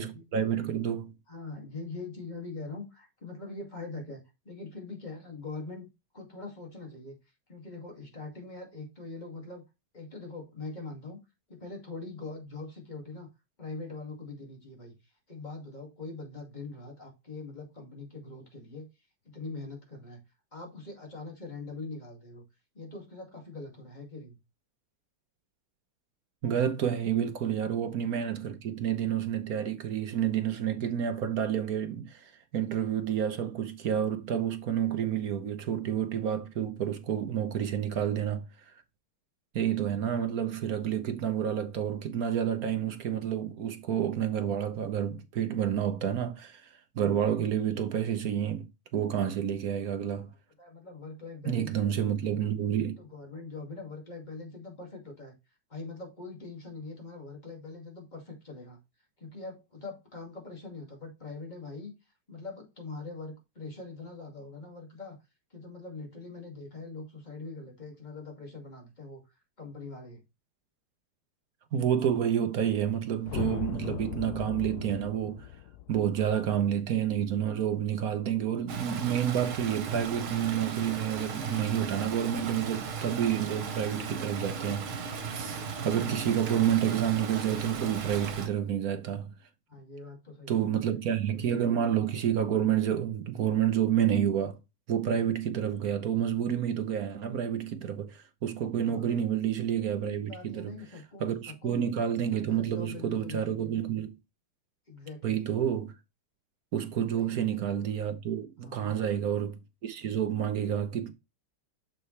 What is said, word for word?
इसको प्राइवेट कर दो। हाँ, ये यही चीज मैं भी कह रहा हूँ कि मतलब ये फायदा क्या है, लेकिन फिर भी क्या है ना, गवर्नमेंट को थोड़ा सोचना चाहिए। क्योंकि देखो स्टार्टिंग में यार, एक तो ये लोग मतलब, एक तो देखो मैं क्या मानता हूँ कि पहले थोड़ी जॉब सिक्योरिटी ना प्राइवेट वालों को भी देनी चाहिए भाई। एक बात बताओ, कोई बंदा दिन रात आपके मतलब कंपनी के ग्रोथ के लिए इतनी मेहनत कर रहा है, आप उसे अचानक से रैंडमली निकाल दे रहे हो, ये तो उसके साथ काफी गलत हो रहा है कि नहीं? गलत तो है ही बिल्कुल यार, वो अपनी मेहनत करके इतने दिन उसने तैयारी करी, इतने दिन उसने कितने एफर्ट डाले होंगे, इंटरव्यू दिया, सब कुछ किया, और तब उसको नौकरी मिली होगी। छोटी मोटी बात के ऊपर उसको नौकरी से निकाल देना, यही तो है ना। मतलब फिर अगले कितना बुरा लगता है, और कितना ज्यादा टाइम उसके मतलब उसको अपने घर वाला का अगर पेट भरना होता है ना, घर वालों के लिए भी तो पैसे चाहिए, तो वो कहाँ से लेके आएगा अगला। पता है मतलब वर्क लाइफ बैलेंस एकदम से मतलब नौकरी। एक तो गवर्नमेंट जॉब में ना वर्क लाइफ बैलेंस एकदम परफेक्ट होता है भाई। मतलब कोई टेंशन ही नहीं है, तुम्हारा वर्क लाइफ बैलेंस एकदम परफेक्ट चलेगा। क्योंकि यार उतना काम का प्रेशर नहीं होता, बट प्राइवेट में भाई मतलब तुम्हारे वर्क प्रेशर इतना ज्यादा होगा ना वर्क का, कि तो मतलब लिटरली मैंने देखा है लोग सुसाइड भी कर लेते हैं, इतना ज्यादा प्रेशर बना देते हैं वो कंपनी वाले। वो तो वही होता ही है, मतलब जो मतलब इतना काम लेते हैं ना वो, बहुत ज़्यादा काम लेते हैं, नहीं तो ना जॉब निकाल देंगे। और मेन बात तो ये प्राइवेट नौकरी में अगर नहीं होता ना गवर्नमेंट में, तो तभी लोग प्राइवेट की तरफ जाते हैं। अगर किसी का गवर्नमेंट एग्जाम निकल जाए तो कभी प्राइवेट की तरफ नहीं जाता। हाँ, ये बात तो सही तो है। मतलब क्या है कि अगर मान लो किसी का गवर्नमेंट जॉब गवर्नमेंट जॉब में नहीं हुआ, वो प्राइवेट की तरफ गया, तो वो मजबूरी में ही तो गया है ना प्राइवेट की तरफ। उसको कोई नौकरी नहीं हाँ, मिल रही इसलिए गया वही प्राइवेट की बात है ना तरफ। कि सबको अगर सबको उसको निकाल देंगे तो गवर्नमेंट मतलब जॉब उसको मिलनी तो चाहिए बेचारों को सबको। बिल्कुल, एग्जैक्टली वही तो, exactly. उसको जॉब वही से निकाल दिया तो हाँ, कहाँ जाएगा, और किससे जॉब मांगेगा कि।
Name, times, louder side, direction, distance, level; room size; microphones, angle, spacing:
voice 1, 0.0-1.1 26.4-38.7 39.5-48.7 48.9-50.3 51.4-53.0 71.7-75.5 75.9-89.3 90.5-94.6 94.9-100.8 101.2-104.2 105.2-105.9 106.7-111.1, right 9 dB, 60° right, 1.1 m, -29 dB
voice 2, 1.3-7.2 7.5-9.6 9.9-11.2 11.5-13.3 13.6-14.9 15.3-18.9 19.3-20.2 20.5-22.4 22.7-24.4 50.6-52.5 53.0-55.3 55.7-58.8 59.2-61.9 62.3-65.2 65.5-69.2 69.6-70.2 89.7-90.9 98.8-99.2 100.0-101.8 102.3-104.0 104.9-105.5 107.1-107.4 108.6-109.0, left 3 dB, 20° left, 2.3 m, -43 dB
sound 1, 73.2-77.6, left 12 dB, 85° left, 0.8 m, -38 dB
Stream, 78.7-88.5, right 5 dB, 90° right, 2.2 m, -36 dB
6.8 x 5.7 x 3.2 m
omnidirectional pair, 2.3 m